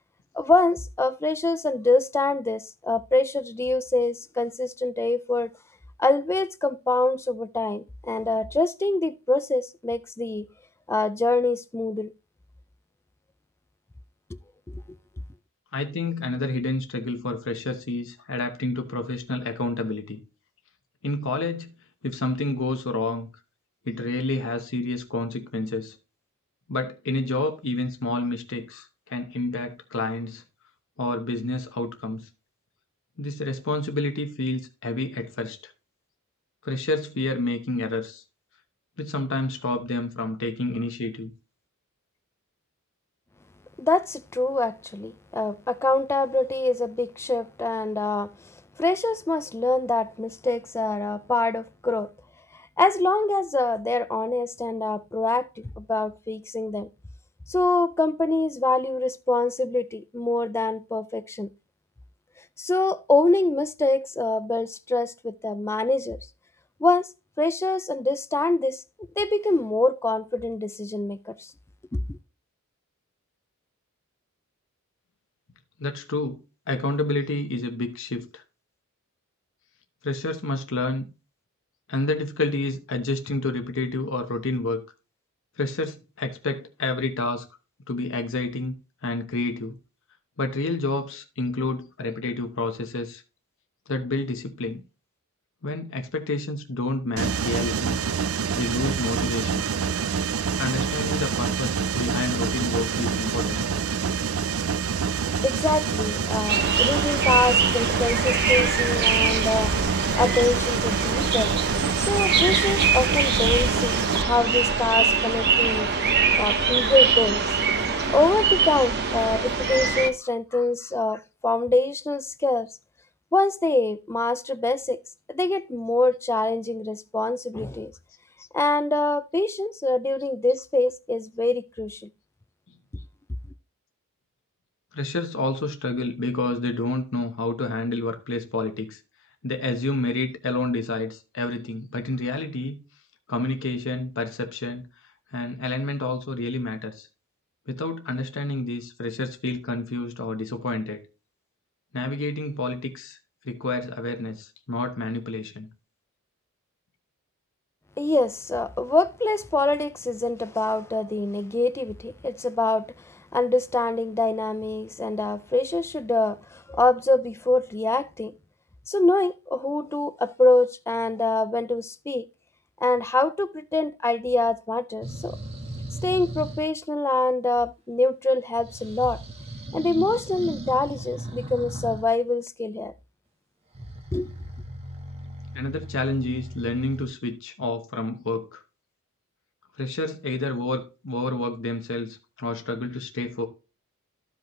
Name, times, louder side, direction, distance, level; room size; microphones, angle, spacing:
voice 1, 0.3-5.5 6.0-10.5 10.9-12.1 14.7-14.8 43.8-48.3 48.8-52.1 52.8-56.9 57.5-61.5 62.6-66.2 66.8-67.1 67.4-68.8 69.2-71.5 71.9-72.2 105.4-111.6 112.0-115.9 116.4-117.6 118.1-122.7 123.3-125.0 125.3-127.9 128.5-132.0 158.0-168.3 168.9-172.3 172.8-175.4 176.0-179.2 179.7-182.9 184.1-184.3, left 2 dB, 10° left, 0.3 m, -24 dB
voice 2, 15.7-20.2 21.0-21.7 22.0-23.3 23.8-26.0 26.7-30.4 31.0-32.3 33.2-35.7 36.6-38.2 39.0-41.3 75.8-76.4 76.7-78.4 80.0-81.1 81.9-84.8 85.6-87.5 87.9-88.7 89.0-89.8 90.4-93.2 93.9-94.8 95.6-98.0 98.5-99.7 100.6-103.7 134.9-139.0 139.4-142.8 143.3-147.1 147.7-151.0 151.9-153.2 153.4-155.7 185.5-188.6 189.8-193.5, left 2 dB, 60° left, 0.9 m, -29 dB
Mechanisms, 97.2-114.2, right 6 dB, 65° right, 0.5 m, -27 dB
sound 1, 106.5-120.1, right 5 dB, 45° right, 1.0 m, -23 dB
sound 2, 175.0-176.7 178.6-182.1 183.7-187.1, right 1 dB, 25° right, 1.2 m, -37 dB
13.5 x 5.3 x 3.0 m
head